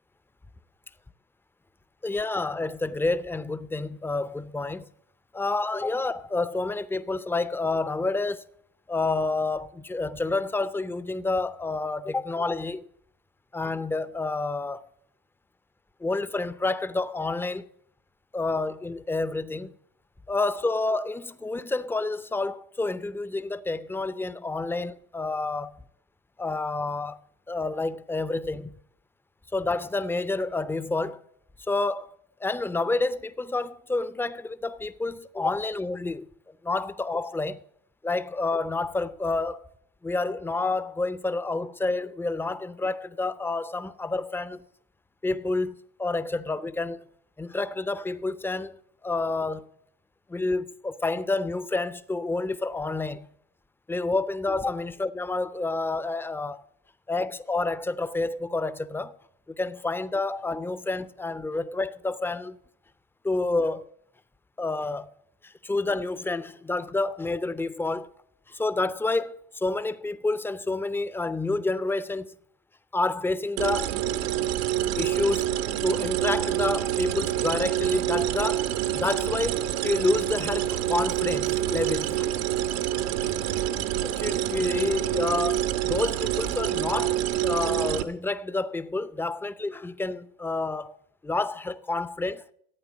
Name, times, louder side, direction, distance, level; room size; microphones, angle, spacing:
voice 1, 2.0-4.9 5.3-8.5 8.9-12.9 13.5-14.9 16.0-17.7 18.3-19.7 20.3-25.8 26.4-27.2 27.5-28.7 29.5-31.2 31.6-32.1 32.4-36.3 36.6-37.6 38.0-39.7 40.0-44.6 45.2-47.1 47.4-48.8 49.0-49.7 50.3-53.3 53.9-56.6 57.1-59.1 59.6-62.6 63.2-63.9 64.6-65.1 65.4-68.1 68.5-72.4 72.9-74.0 75.0-75.5 75.8-82.3 83.2-83.3 84.2-91.0 91.2-92.4, left 3 dB, 5° left, 0.5 m, -29 dB
sound 1, 73.6-88.0, right 12 dB, 75° right, 1.2 m, -27 dB
14.0 x 8.8 x 7.3 m
supercardioid pair, 95°, 41 cm